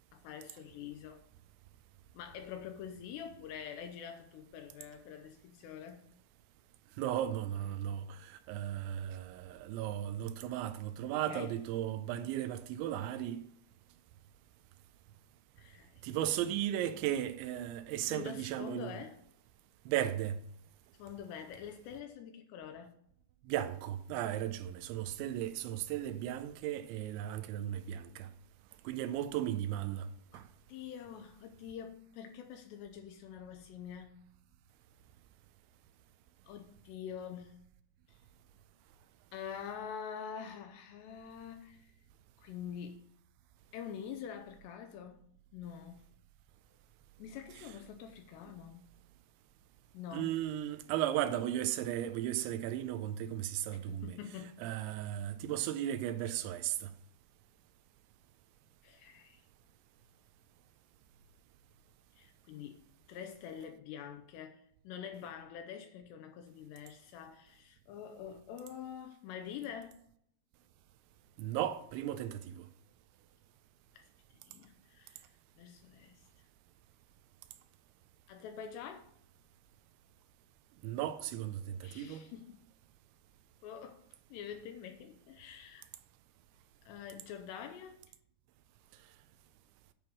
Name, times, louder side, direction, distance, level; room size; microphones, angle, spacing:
voice 1, 0.1-1.2 2.1-6.1 11.2-11.6 15.6-16.4 18.1-19.2 20.9-23.0 30.3-34.2 36.4-37.6 38.1-38.2 39.3-41.9 42.4-43.1 43.7-45.3 45.5-46.0 47.2-48.9 49.9-50.3 53.7-54.6 58.8-59.4 62.1-62.8 63.1-70.0 73.9-74.1 74.4-75.3 75.6-76.3 78.3-79.1 81.8-82.6 83.6-84.0 84.3-85.9 86.9-88.0, left 8 dB, 80° left, 2.6 m, -46 dB
voice 2, 7.0-13.4 16.0-19.0 19.9-20.4 23.5-28.3 28.8-30.1 30.3-30.5 50.1-54.1 54.6-56.9 71.4-72.7 80.8-82.3, right 12 dB, 80° right, 2.8 m, -36 dB
10.5 x 4.7 x 7.4 m
omnidirectional pair, 5.4 m